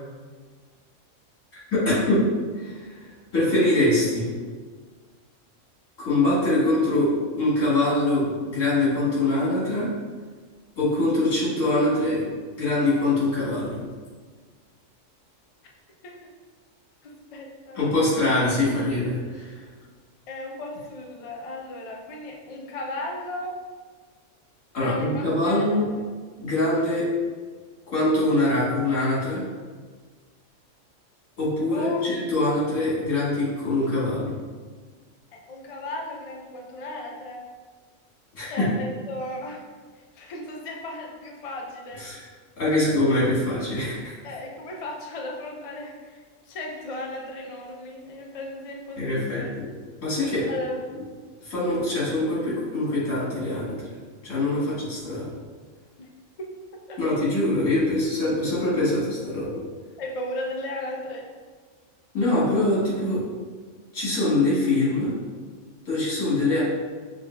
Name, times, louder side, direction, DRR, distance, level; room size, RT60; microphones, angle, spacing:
voice 1, 1.7-2.2 2.6-2.7 3.3-4.3 6.0-9.9 10.8-12.2 12.5-13.8 17.7-19.5 24.7-25.8 26.4-27.1 27.9-29.4 31.4-34.3 38.4-38.7 42.0-42.2 42.6-44.2 49.0-49.7 50.0-50.5 51.4-53.8 54.2-55.3 57.0-59.6 62.1-63.2 63.9-65.1 65.9-66.6, left 2 dB, 80° left, -8 dB, 2.0 m, -23 dB
voice 2, 17.0-17.8 20.3-23.6 24.7-26.0 31.7-32.0 35.3-37.5 38.5-39.6 40.1-42.0 44.2-49.5 50.5-50.8 54.6-54.7 56.0-56.1 56.4-57.0 60.0-61.3, left 1 dB, 65° left, 0 dB, 0.3 m, -36 dB
6.2 x 2.7 x 2.2 m, 1.5 s
omnidirectional pair, 1.3 m